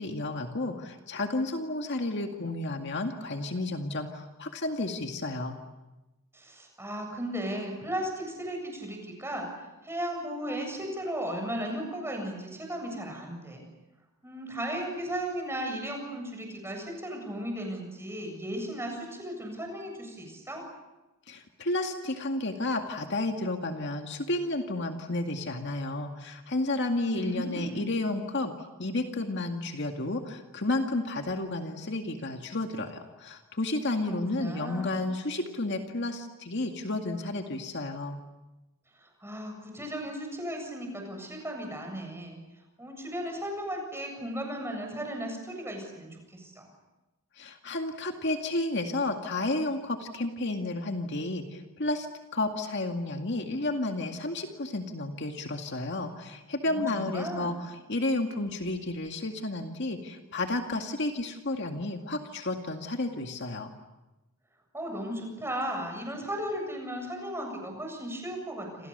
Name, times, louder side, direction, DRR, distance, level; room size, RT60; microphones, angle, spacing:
voice 1, 0.0-5.6 21.3-28.5 28.8-38.2 47.4-52.1 52.3-63.7, left 2 dB, 55° left, 4 dB, 2.1 m, -32 dB
voice 2, 6.3-13.7 14.2-20.6 27.1-27.9 34.1-35.0 39.0-42.4 42.8-46.7 56.7-57.7 64.7-68.9, equal, 10° right, 3 dB, 7.6 m, -36 dB
29.0 x 28.0 x 6.8 m, 1.0 s
head